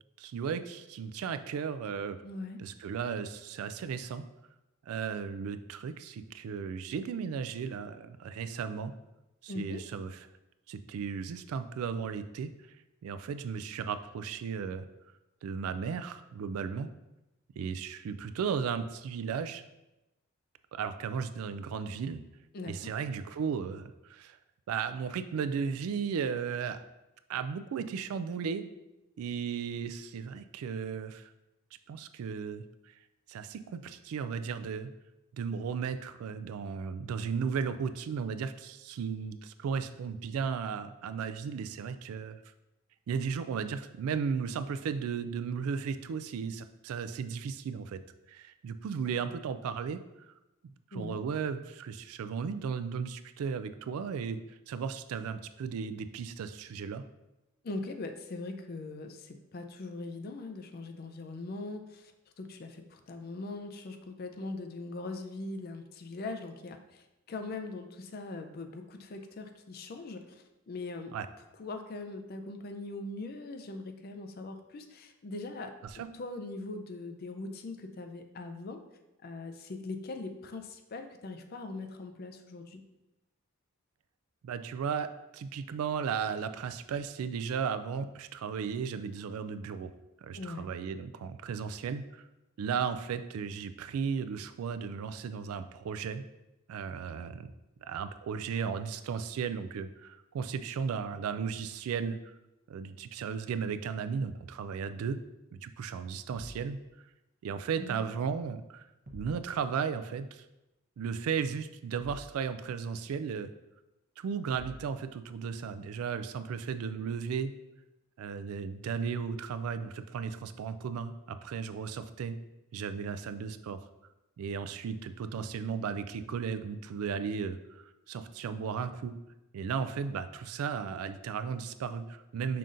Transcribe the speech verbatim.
qui ouais, qui qui me tient à cœur, heu, Ouais. parce que là, heu, c'est assez récent. Heu, le truc, c'est que j'ai déménagé là, récemment. Mmh C'est mh. ça me f C'était juste un peu avant l'été et en fait, je me suis rapproché, heu, de ma mère, globalement et je suis plutôt dans un petit village, alors qu'avant j'étais dans une grande ville et c'est D'accord. vrai que du coup, heu, bah, mon rythme de vie, heu, a beaucoup été chamboulé et c'est vrai que je pense que c'est assez compliqué, on va dire, de de me remettre, heu, dans dans une nouvelle routine, on va dire, qui qui qui correspond bien à à ma ville et c'est vrai que il y a des jours, on va dire, même le simple fait de de me lever tôt, c'est ça ça c'est difficile, en fait. Du coup, je voulais un peu t'en parler, genre, heu, Ouais. ouais, parce que j'avais envie d'en d'en discuter avec toi et savoir si tu avais un petit peu des des pistes à ce sujet-là. OK, bah, c'est vrai que c'est pas toujours évident, hein, de changer d'environnement, surtout que tu l'as fait pour ta maman. Tu changes complètement de d'une grosse ville à un petit village, donc il y a quand même dans tout ça, heu, be beaucoup de facteurs qui changent. Mais, hem, Ouais, pour pouvoir quand même t'accompagner au mieux, j'aimerais quand même en savoir plus. Déjà, bien sûr. toi, au niveau de des routines que tu avais avant, heu, c'est lesquelles les principales que tu arrives pas à remettre en place aujourd'hui? Bah, tu vois, typiquement, la la principale, c'est déjà avant, je travaillais, j'avais des horaires de bureau. Heu, je Ouais. travaillais donc en présentiel. Là, en fait, heu, j'ai pris le choix de me lancer dans un projet, heu, un projet en distanciel, donc heu, conception d'un d'un logiciel, heu, du type serious game avec un ami, donc on travaille à deux, mais du coup, je suis en distanciel et en fait, Mmh. avant, mon travail, en fait, le fait juste d'avoir ce travail en présentiel, heu, tout gravitait en fait autour de ça. Déjà, le simple fait de me lever, heu, de d'aller au travail, donc je prends les transports en commun. Après, je ressortais, j'avais la salle de sport et ensuite potentiellement, bah, avec les collègues, on pouvait aller, heu, sortir boire un coup et là, en fait, bah, tout ça a a littéralement disparu. Même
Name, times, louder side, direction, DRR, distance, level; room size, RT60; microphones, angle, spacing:
voice 1, 0.2-2.2 2.6-4.2 4.8-8.9 9.4-10.2 10.7-12.5 13.0-14.9 15.4-16.9 17.6-19.6 20.7-22.2 22.7-24.4 24.7-26.8 27.3-28.7 29.2-31.3 31.9-32.6 33.3-34.9 35.3-42.4 43.1-48.0 48.3-50.3 50.6-54.4 54.7-57.0 71.1-71.3 75.8-76.1 84.4-89.9 90.2-92.2 92.6-96.2 96.7-97.5 97.8-102.4 102.7-105.2 105.5-106.8 107.4-108.9 109.1-110.4 111.0-113.5 114.2-117.5 118.2-122.4 122.7-123.8 124.4-129.1 129.5-132.6, right 6 dB, 85° right, 12 dB, 0.3 m, -35 dB
voice 2, 2.2-2.6 9.5-9.8 22.5-22.9 50.9-51.2 57.6-62.1 62.4-71.1 71.6-75.7 76.1-78.8 79.2-82.8 90.4-90.7 107.8-108.0, left 2 dB, 45° left, 6 dB, 0.4 m, -41 dB
sound 1, 106.3-106.7 109.1-109.4 112.0-112.4 114.5-114.9, equal, 45° right, 0.6 m, -47 dB
5.6 x 3.7 x 2.5 m, 0.97 s
head